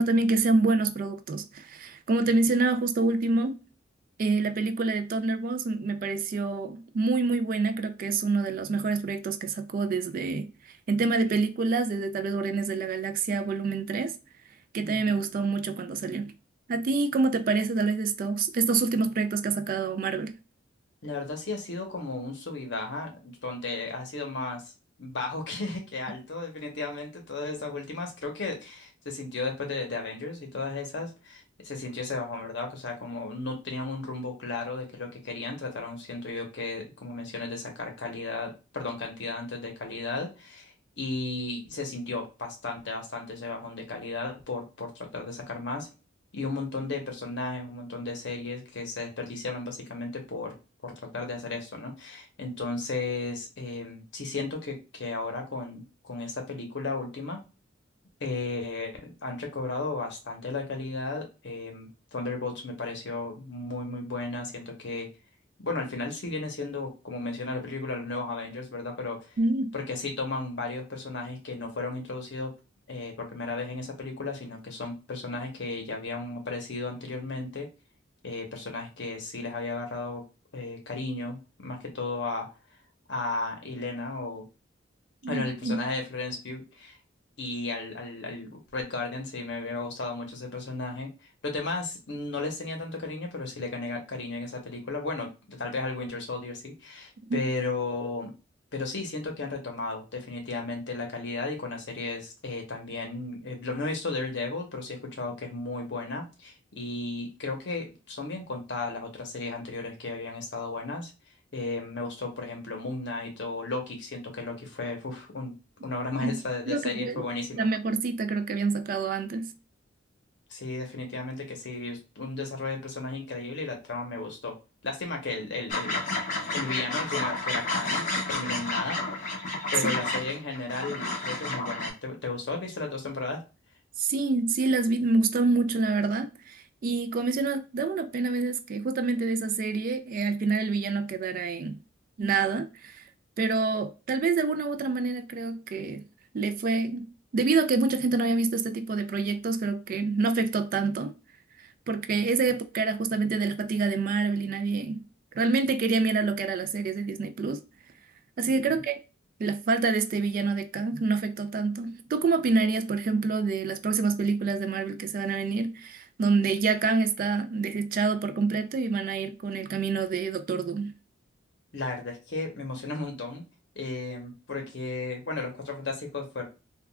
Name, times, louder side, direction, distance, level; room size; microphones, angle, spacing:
voice 1, 0.0-3.6 4.2-10.5 10.9-14.2 14.7-16.3 16.7-20.3 69.4-69.7 85.2-85.8 97.3-97.4 116.2-116.4 116.7-117.3 117.5-119.5 129.8-129.9 134.0-141.8 142.2-143.0 143.4-146.1 146.3-151.1 151.9-155.0 155.4-157.6 158.4-158.9 159.4-170.9, right 4 dB, 45° right, 0.3 m, -27 dB
voice 2, 14.8-15.2 21.0-24.6 25.0-45.9 46.3-50.6 50.8-57.4 58.2-65.1 65.6-69.2 69.7-72.5 72.9-77.7 78.2-80.2 80.5-82.5 83.1-84.4 85.3-87.0 87.4-91.1 91.4-98.3 98.7-111.1 111.5-115.5 115.8-117.7 120.5-124.5 124.8-126.0 126.5-129.3 129.7-133.4 152.5-152.6 158.4-158.5 171.7-173.4 173.7-176.4, left 3 dB, 65° left, 0.9 m, -34 dB
sound 1, 125.7-131.9, left 2 dB, 40° left, 0.7 m, -31 dB
3.5 x 2.3 x 2.2 m
head